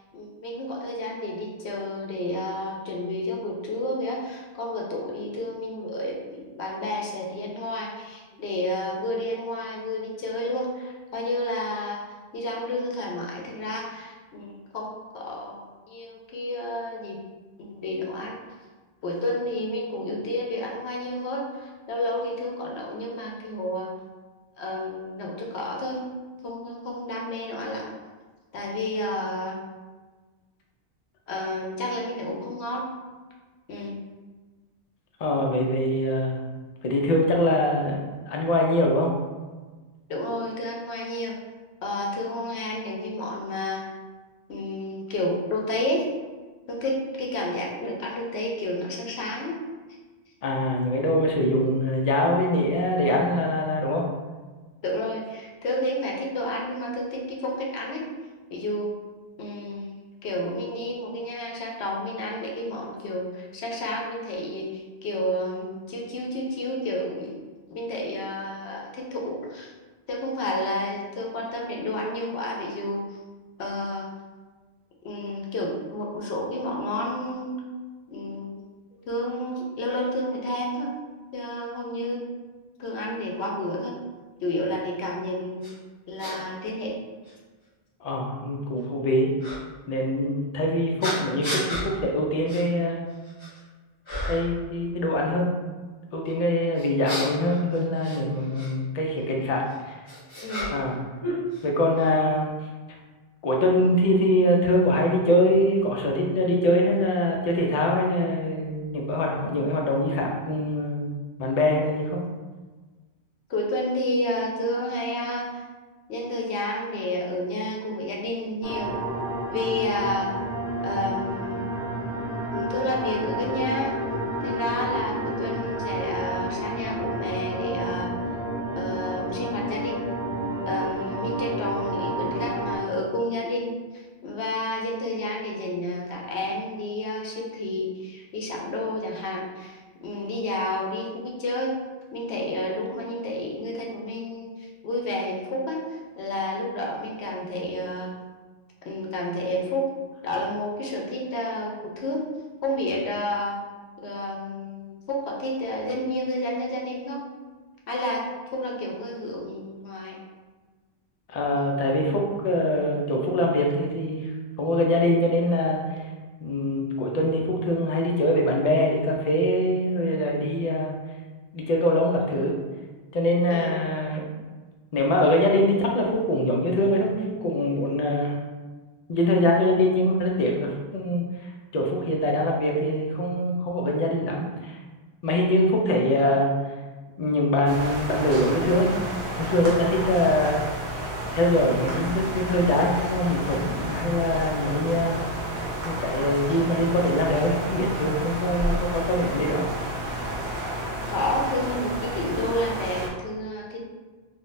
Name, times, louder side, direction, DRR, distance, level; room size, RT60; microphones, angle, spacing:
voice 1, 0.0-12.0 12.3-17.2 17.6-18.4 19.0-24.0 24.6-26.1 26.4-27.9 28.5-29.6 31.3-32.9 33.7-34.0 40.1-41.4 41.8-43.8 44.5-46.1 46.7-49.6 54.8-58.1 58.5-58.9 59.4-59.9 60.2-67.4 67.7-69.7 70.1-73.0 73.6-74.1 75.0-77.6 78.1-78.6 79.1-80.9 81.3-82.2 82.8-83.9 84.4-85.7 86.1-86.9 100.4-100.8 113.5-115.6 116.1-118.9 119.5-120.3 120.8-121.7 122.5-124.0 124.4-128.1 128.8-130.0 130.7-141.8 142.1-148.1 148.8-149.9 150.2-152.3 152.6-153.6 154.0-157.2 157.9-160.2 161.6-161.7 173.5-173.8 201.1-203.8, left 1 dB, 80° left, -1 dB, 0.9 m, -30 dB
voice 2, 35.2-36.5 36.8-38.0 38.3-39.1 50.4-54.1 88.0-89.4 89.9-93.1 94.3-95.4 96.1-100.0 100.7-101.0 101.6-102.5 103.4-111.1 111.4-112.2 161.3-164.3 164.6-165.8 166.4-170.9 171.5-172.5 173.1-174.2 174.9-177.1 177.4-178.4 179.1-184.8 185.2-186.5 187.2-188.9 189.4-190.6 191.3-195.2 195.8-199.7, left 1 dB, 55° left, 0 dB, 0.5 m, -23 dB
sound 1, 85.6-85.7 86.2-86.3 87.2-87.3 89.4-89.6 91.0-91.9 92.5-92.6 93.1-93.6 94.1-94.5 96.8-98.7 99.7-101.0 101.2-102.1, equal, 30° left, 1.0 m, -33 dB
sound 2, 118.6-132.8, right 1 dB, 5° right, 0.5 m, -30 dB
sound 3, 187.7-203.1, right 1 dB, 85° right, 0.9 m, -31 dB
3.5 x 2.2 x 2.5 m, 1.3 s
omnidirectional pair, 1.1 m